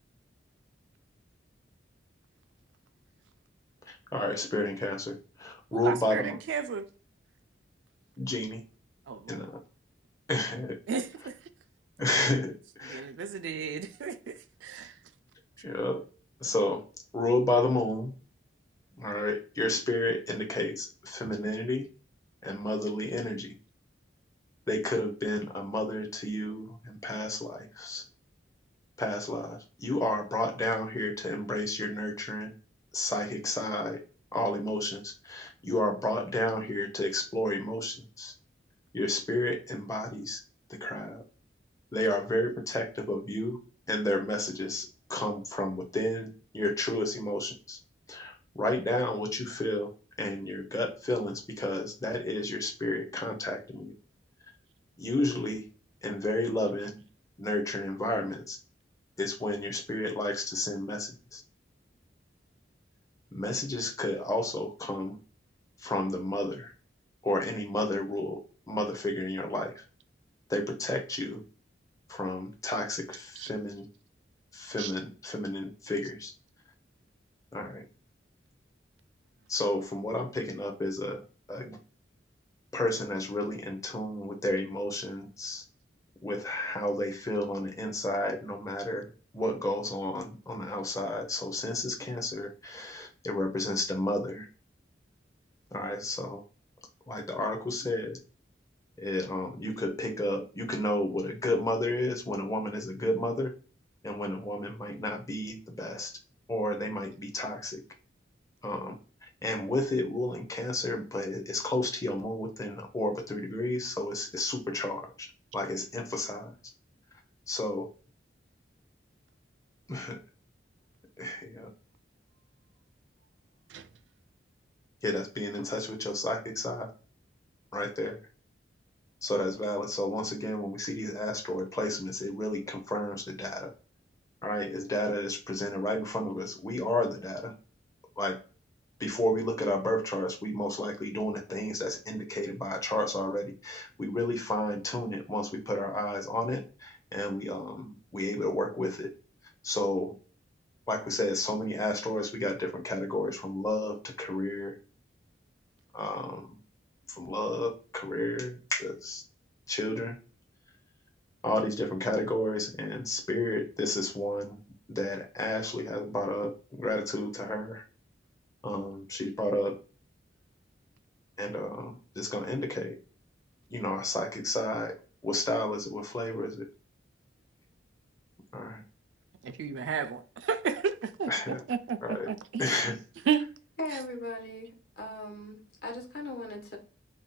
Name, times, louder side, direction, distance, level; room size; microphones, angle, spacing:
voice 1, 3.9-6.4 8.2-8.6 9.3-9.5 10.3-10.8 11.2-11.3 12.0-12.5 12.8-13.0 15.6-16.0 16.4-16.8 17.1-18.1 19.0-21.9 22.4-23.5 24.7-28.0 29.0-32.5 32.9-34.0 34.3-38.3 38.9-40.4 40.7-41.2 41.9-43.6 43.9-47.8 48.1-49.9 50.2-53.9 55.0-55.6 56.0-57.0 57.4-58.6 59.2-61.4 63.3-65.2 65.8-66.7 67.2-68.4 68.7-69.8 70.5-71.4 72.1-73.9 74.5-76.3 77.5-77.8 79.5-81.2 81.5-81.8 82.7-85.6 86.2-94.5 95.7-96.4 97.1-98.2 99.0-103.5 104.0-106.1 106.5-107.8 108.6-109.0 109.4-115.3 115.5-116.5 117.5-117.9 119.9-120.2 121.2-121.7 125.0-126.9 127.7-128.2 129.2-133.7 134.4-137.5 138.2-138.4 139.0-149.1 149.6-150.1 150.9-154.7 155.9-156.5 157.1-159.2 159.7-160.2 161.4-164.6 164.9-167.8 168.6-169.8 171.4-173.0 173.7-175.0 175.2-176.7 178.5-178.8 181.3-181.6 182.0-182.3 182.6-183.0, left 1 dB, 15° left, 0.5 m, -32 dB
voice 2, 5.7-6.9 9.1-9.4 10.9-11.3 12.9-14.1 14.6-14.9 73.4-73.5 74.8-74.9 123.7-123.8 179.4-181.3 181.7-182.8 183.3-183.4, right 6 dB, 85° right, 0.4 m, -32 dB
voice 3, 183.8-186.8, left 1 dB, 55° left, 1.0 m, -39 dB
2.6 x 2.2 x 3.7 m
head